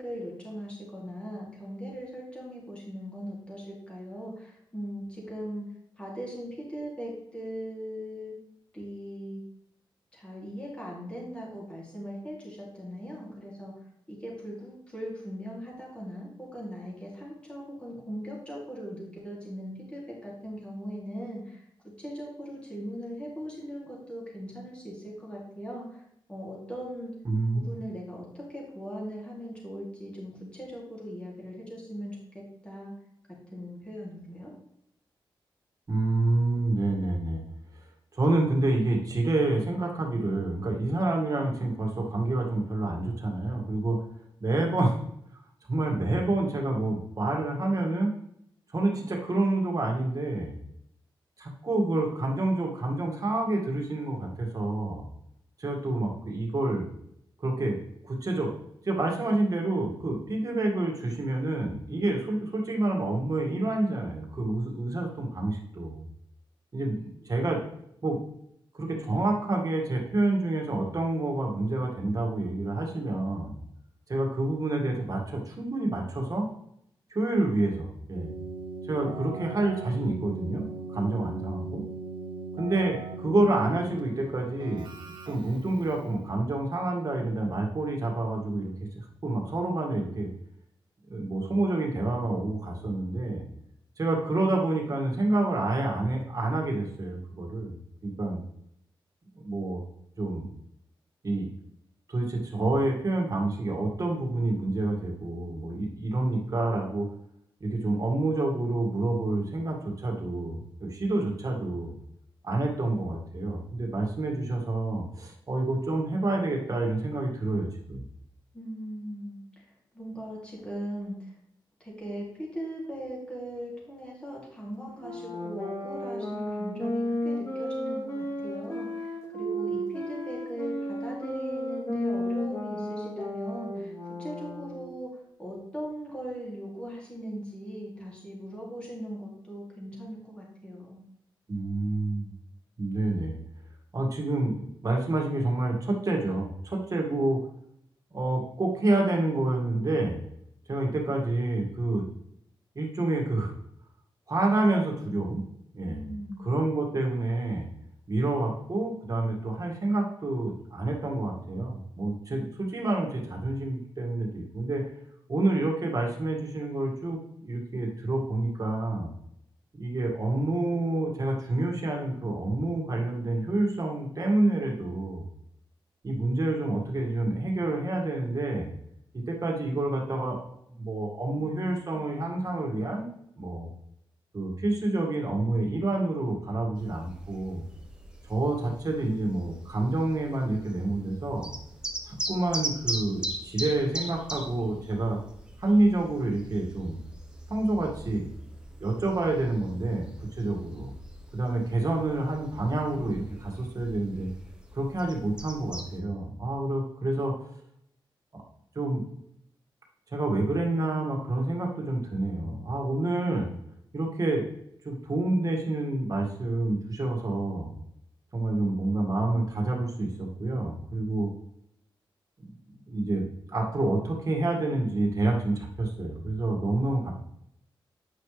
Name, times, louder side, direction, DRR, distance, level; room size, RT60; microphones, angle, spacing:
voice 1, 0.0-5.7 6.0-8.4 8.7-9.4 10.1-13.7 14.1-21.7 22.0-26.0 26.3-27.1 27.5-32.9 33.5-34.5 118.5-121.4 121.8-133.9 134.2-141.0 155.8-156.5, equal, 10° left, -4 dB, 2.8 m, -39 dB
voice 2, 27.2-27.7 35.9-37.4 38.1-44.0 44.4-44.9 45.7-48.1 48.7-50.6 51.4-55.0 55.6-56.9 57.4-57.8 58.0-58.5 58.8-66.0 66.7-67.6 68.0-68.2 68.7-73.6 74.1-76.5 77.1-78.3 78.9-81.8 82.6-84.9 85.3-90.3 91.1-93.4 94.0-97.8 98.0-98.4 99.4-99.8 100.2-100.5 101.2-101.5 102.1-107.1 107.6-111.9 112.4-118.0 141.5-142.4 142.8-143.4 143.9-147.4 148.1-150.2 150.7-152.0 152.8-153.5 154.3-155.4 155.7-156.0 156.4-157.7 158.1-164.8 165.3-169.1 169.7-175.3 176.0-178.7 179.1-180.4 180.7-183.1 183.4-183.7 184.3-187.7 188.3-191.5 192.0-195.2 195.6-197.0 197.5-198.2 198.8-200.9 201.3-204.3 204.7-207.3 208.3-208.4 208.8-209.0 210.1-213.5 213.9-214.4 214.8-217.7 218.3-221.3 222.9-227.1, right 2 dB, 40° right, -1 dB, 2.0 m, -28 dB
Keyboard (musical), 78.1-86.3, right 4 dB, 60° right, 1.2 m, -39 dB
sound 1, 125.0-135.0, equal, 35° left, 2.7 m, -33 dB
sound 2, 186.8-206.0, right 1 dB, 10° right, 1.0 m, -40 dB
8.8 x 5.5 x 3.3 m, 0.73 s
wide cardioid pair, 100°, 9 cm